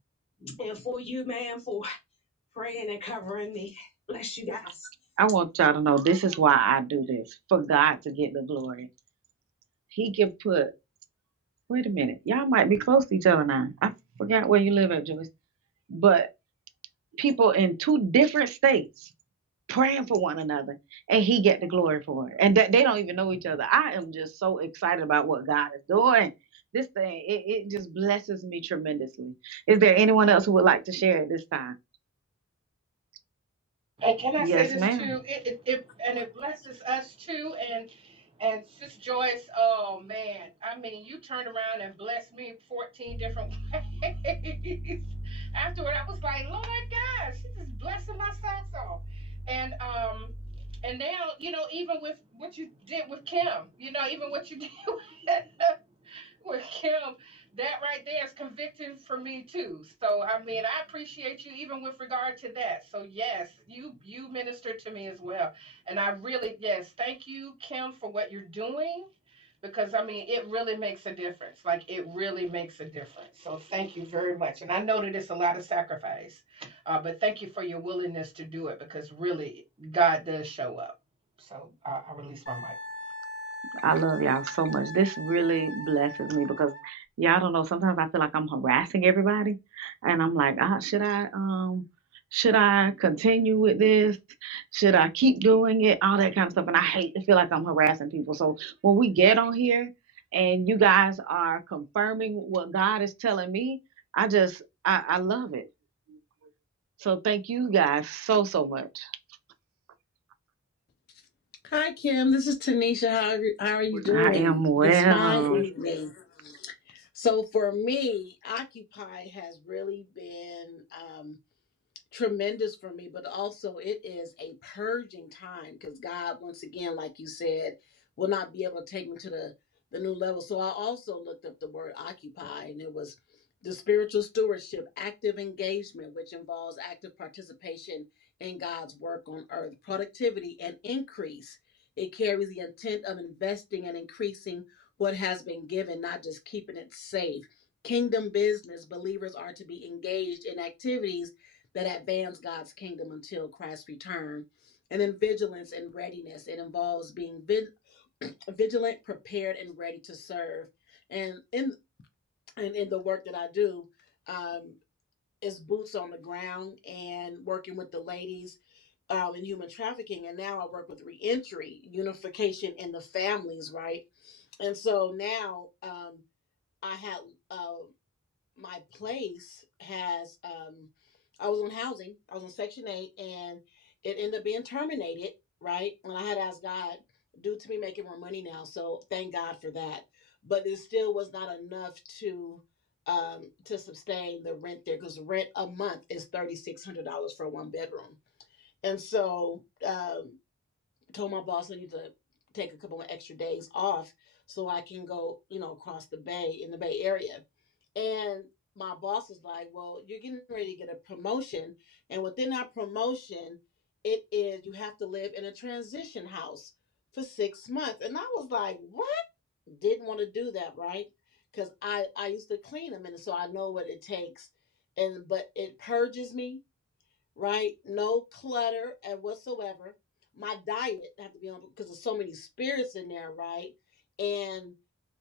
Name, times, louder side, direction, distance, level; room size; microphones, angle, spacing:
voice 1, 0.4-2.0 2.5-4.9, left 3 dB, 30° left, 0.8 m, -35 dB
voice 2, 5.2-8.9 9.9-10.7 11.7-13.9 14.2-15.3 15.9-16.3 17.2-18.9 19.7-20.7 21.1-26.3 26.7-31.7 34.4-35.0 83.8-91.8 92.3-94.2 94.4-99.9 100.3-103.8 104.1-104.6 104.8-105.6 107.0-109.1 114.1-115.6, right 6 dB, 90° right, 0.3 m, -24 dB
voice 3, 34.0-44.9 45.2-50.3 50.8-55.7 56.1-69.1 69.7-80.9 81.5-82.8, right 3 dB, 25° right, 0.5 m, -32 dB
sound 1, 43.1-50.9, right 1 dB, 70° right, 0.8 m, -37 dB
Wind instrument woodwind instrument, 82.5-86.9, left 1 dB, 65° left, 0.7 m, -39 dB
voice 4, 111.6-121.4 122.1-127.7 128.2-129.5 129.9-133.1 133.6-138.0 138.4-141.6 142.0-147.4 147.8-154.4 154.9-160.6 161.1-161.7 162.6-163.8 164.3-164.8 165.4-168.5 169.1-176.2 176.8-177.9 178.6-180.9 181.4-183.6 184.0-185.3 185.6-187.0 187.4-190.0 190.4-192.6 193.1-198.1 198.8-200.4 201.1-202.1 202.5-204.1 204.5-207.4 208.0-208.5 208.8-211.7 212.1-213.6 214.0-216.7 217.1-219.2 219.7-221.0 221.5-224.5 225.0-226.6 227.4-229.9 230.4-233.7 234.2-234.7, left 6 dB, 50° left, 0.3 m, -33 dB
2.3 x 2.2 x 2.7 m
head